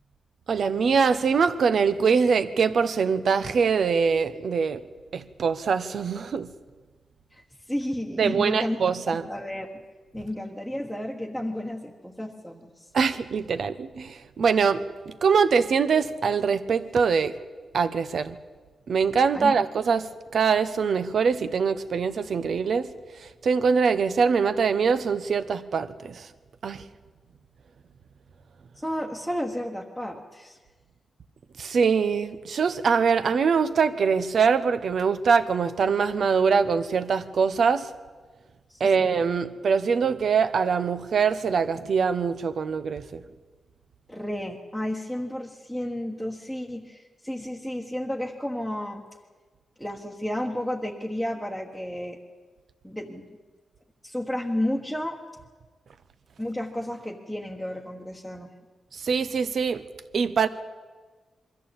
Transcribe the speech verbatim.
Hola amiga, seguimos con el quiz de qué porcentaje de, de esposas somos. De Sí, me buena encantaría esposa. saber, me encantaría saber qué tan buenas esposas somos. Literal. Bueno, ¿cómo te sientes al respecto de a crecer? Me encanta, Ay, las cosas cada vez son mejores y tengo experiencias increíbles. Estoy en contra de crecer, me mata de miedo, son ciertas partes. Ay, so- solo ciertas partes. sí, yo, a ver, a mí me gusta crecer porque me gusta como estar más madura con ciertas cosas. Sí, Em, pero siento que a la mujer se la castiga mucho cuando crece. re, ay, cien por ciento, sí, sí, sí, sí, siento que es como la sociedad un poco te cría para que de- sufras mucho, muchas cosas que tienen que ver con crecer. Sí, sí, sí. Y para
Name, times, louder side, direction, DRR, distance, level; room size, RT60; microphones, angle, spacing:
voice 1, 0.5-4.8 5.1-6.5 8.2-9.2 12.9-17.3 17.7-18.4 18.9-22.9 23.4-26.3 26.6-26.8 31.6-37.9 38.8-43.2 58.9-59.8 60.1-60.5, right 5 dB, 60° right, 12 dB, 1.1 m, -23 dB
voice 2, 7.7-8.8 9.1-9.8 10.1-12.8 19.3-19.5 28.8-30.6 38.7-39.0 44.1-49.0 49.8-52.2 52.8-53.2 54.0-55.2 56.4-58.5, left 1 dB, 5° right, -2 dB, 1.5 m, -32 dB
22.5 x 14.0 x 8.8 m, 1.4 s
wide cardioid pair, 120°, 0 cm